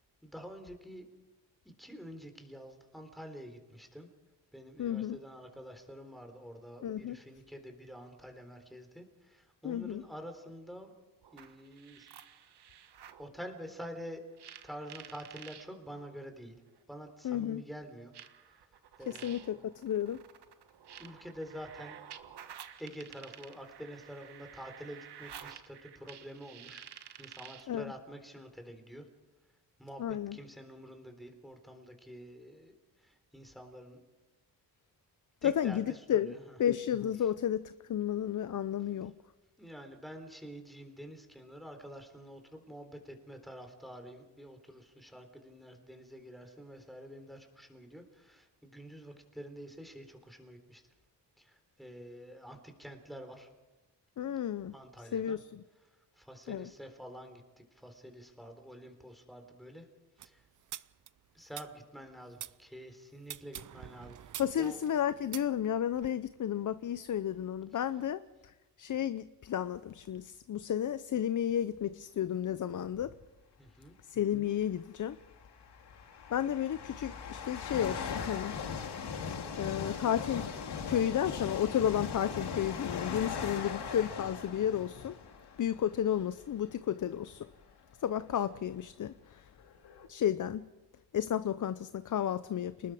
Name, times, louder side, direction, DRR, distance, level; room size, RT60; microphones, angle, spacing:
voice 1, 0.2-1.1 1.6-4.1 4.5-10.9 11.3-12.1 13.2-14.2 14.6-16.6 16.9-18.1 18.4-18.7 19.0-19.4 21.0-22.0 22.8-26.8 27.2-29.1 29.8-34.0 35.4-36.6 39.6-50.8 51.4-53.5 54.7-55.4 56.2-57.4 57.8-59.9 60.2-60.4 61.3-64.2 64.6-64.8 67.7-67.8 73.6-73.9 83.3-83.7, equal, ahead, 5 dB, 3.7 m, -48 dB
voice 2, 4.8-5.2 6.8-7.2 9.6-10.0 17.2-17.6 19.1-20.2 27.7-27.9 30.0-30.4 35.4-36.3 36.6-39.1 54.2-54.7 55.1-55.6 56.5-56.7 64.4-68.2 68.8-73.1 74.1-75.2 76.3-78.5 79.6-80.6 80.9-85.1 85.6-87.5 88.0-89.4 90.1-90.7 91.1-92.9, left 10 dB, 50° left, 13 dB, 0.7 m, -32 dB
sound 1, 11.2-13.3 14.4-15.7 16.7-16.8 18.1-27.7, right 9 dB, 70° right, 1.4 m, -51 dB
sound 2, 60.2-62.6 63.2-66.1, right 11 dB, 50° right, 0.6 m, -46 dB
sound 3, 72.9-73.2 74.3-74.4 75.2-86.6 87.2-87.4 88.2-88.3 88.5-90.1, left 6 dB, 75° left, 2.6 m, -40 dB
29.5 x 20.0 x 5.0 m, 1.1 s
cardioid pair, 105°, 41 cm